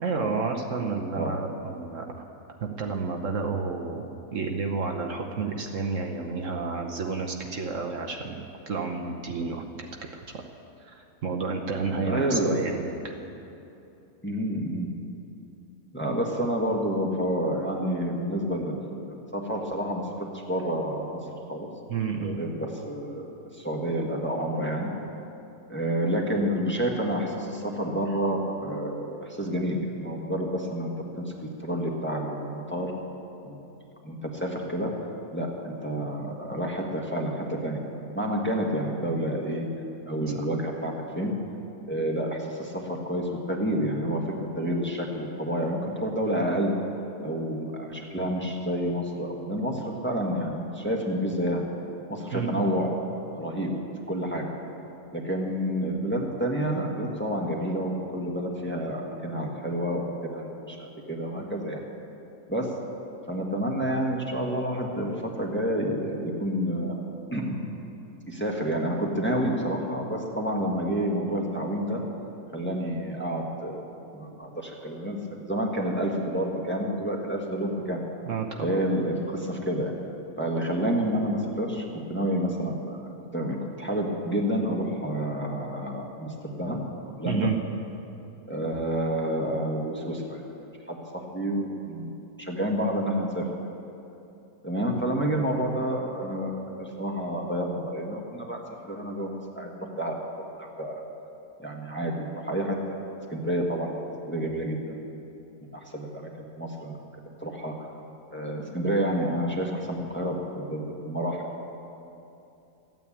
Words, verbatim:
ايوه، هو اصلا لما حتى لما بدأوا يقلبوا على الحكم الإسلامي أياميها عذبوا ناس كتير قوي عشان طلعوا من الدين وحاجات كده. فالموضوع انتهى نهاية ايوه. مأساوية هناك. مم. لا بس انا برضو ف- يعني بالنسبه للسفر بصراحه ما سافرتش بره مصر خالص، أمم. غير بس السعوديه لأداء عمره يعني. آه، لكن شايف انا احساس السفر بره آه، احساس جميل، يعني هو مجرد بس ان انت بتمسك الترولي بتاع المطار وانت مسافر كده. لا انت رايح حته فعلا، حته تانية مهما كانت يعني الدوله ايه او صح. الواجهه بتاعتك فين. آه، لا احساس السفر كويس، والتغيير يعني هو فكره تغيير الشكل والطبيعه. ممكن تروح دوله اقل او شكلها مش زي مصر، او لان مصر فعلا يعني شايف ان مفيش زيها. مصر فيها أمم. تنوع رهيب في كل حاجه. لكن البلاد التانية لا، بلاد طبعا جميلة، وكل بلد فيها أماكنها الحلوة وأماكنها اللي مش قد كده وهكذا يعني. بس فنتمنى يعني إن شاء الله الواحد الفترة الجاية ي- يكون يسافر. يعني أنا كنت ناوي بصراحة، بس طبعا لما جه موضوع التعويم ده خلاني أقعد ما ما أقدرش أتكلم. بس زمان كان الألف دولار بكام ودلوقتي الألف دولار بكام، اه فهي طبعا. القصة في كده يعني. فاللي خلاني إن أنا ما أسافرش، كنت ناوي مثلا، كنت كنت حابب جدا أروح آه، أمستردام أو هولندا أمم. آه، وسويسرا. يعني كان في حد صاحبي ومشجعين بعض إن إحنا نسافر. تمام. فلما جه الموضوع ده آه، الصراحة ضيعنا علينا وقلنا بقى نسافر هنا جوه مصر عادي، نروح دهب نروح الغردقة، يعني عادي نروح أي حتة. اسكندرية طبعا، اسكندرية جميلة جدا، من أحسن الأماكن في مصر إنك تروحها. آه، اسكندرية يعني أنا شايف أحسن من القاهرة بمراحل.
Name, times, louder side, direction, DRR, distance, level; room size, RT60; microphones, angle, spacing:
voice 1, 0.0-2.2 2.6-9.9 10.3-10.4 10.8-13.1 21.9-22.4 40.3-40.4 52.3-52.5 78.3-78.7 87.2-87.6, right 4 dB, 60° right, 2 dB, 1.3 m, -30 dB
voice 2, 12.0-12.6 14.2-14.9 15.9-21.2 21.5-21.7 22.2-23.3 23.5-24.9 25.7-30.9 31.2-31.3 31.6-32.9 33.4-33.6 34.0-34.9 35.3-37.8 38.1-39.7 40.1-41.3 41.8-46.7 47.2-51.6 52.1-52.9 53.3-53.7 54.1-54.5 55.1-61.8 62.5-62.7 63.3-67.0 67.3-67.6 68.3-72.0 72.5-73.9 74.1-78.0 78.6-79.9 80.4-86.8 87.1-87.5 88.5-90.4 90.9-93.4 94.6-98.6 98.9-99.7 100.0-100.2 100.6-100.9 101.6-103.0 103.3-103.9 104.3-104.9 105.6-106.3 106.5-107.0 107.4-107.7 108.3-111.4, equal, 10° left, -1 dB, 1.4 m, -29 dB
14.5 x 9.2 x 8.6 m, 2.8 s
omnidirectional pair, 1.6 m